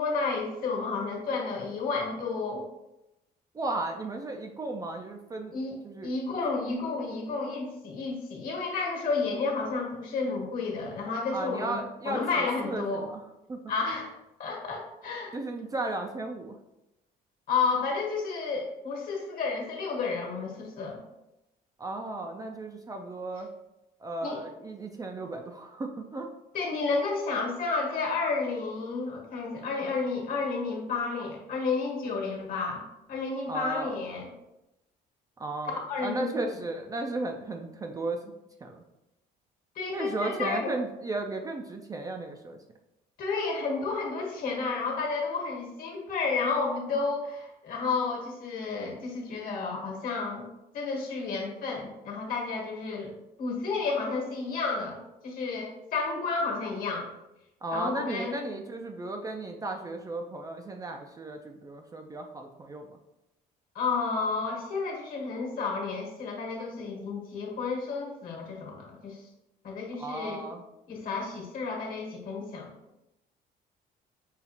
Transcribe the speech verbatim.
过那一次，我们好像赚了一万多。哇，你们是一共吗？就是分，就一是一共一共一共一起一起，因为那个时候颜料好像不是很贵的，然后但是啊，你我们我要要们卖了很几次是多吗？啊。就是你赚两千五。啊，反正就是不是四个人，是六个人，我们宿舍。哦，那就是差不多呃你一一千六百多。对，你能够想象在二零，我看一下，二零二零二零零八年，二零零九年吧，二零零八哦年到哦啊，那确二零零，实那是很很很多钱了。对，那时候可是大钱家更也也更值钱呀，那个时候钱。对很多很多钱呐、然后大家都很兴奋，然后我们都，然后就是就是觉得好像真的是缘分，然后大家就是骨子里面好像是一样的，就是三观好像一样，然哦，后我们。那你那你就是比如跟你大学时候的朋友，现在还是就比如说比较好的朋友吗？哦，现在就是很少联系了，大家都是已经结婚生子了这种了，就是反正就是哦有啥喜事儿啊，大家一起分享。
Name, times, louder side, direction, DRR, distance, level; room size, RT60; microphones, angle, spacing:
voice 1, 0.0-2.7 5.5-11.8 12.0-13.0 13.7-14.1 14.4-15.3 17.5-21.0 24.2-24.4 26.5-32.8 33.1-34.3 35.7-36.3 39.7-40.7 43.2-50.5 50.7-53.1 53.4-55.0 55.2-57.1 57.7-58.4 63.7-69.2 69.6-70.4 70.9-72.7, left 4 dB, 55° left, 0 dB, 1.3 m, -31 dB
voice 2, 3.5-5.5 5.8-6.1 11.3-13.2 13.5-13.6 15.3-16.6 21.8-23.5 24.0-26.3 33.5-34.0 35.4-38.3 38.6-38.8 39.9-42.6 57.6-63.0 70.0-70.6, right 2 dB, 20° right, 4 dB, 0.3 m, -35 dB
5.5 x 2.4 x 2.8 m, 0.93 s
cardioid pair, 110°, 17 cm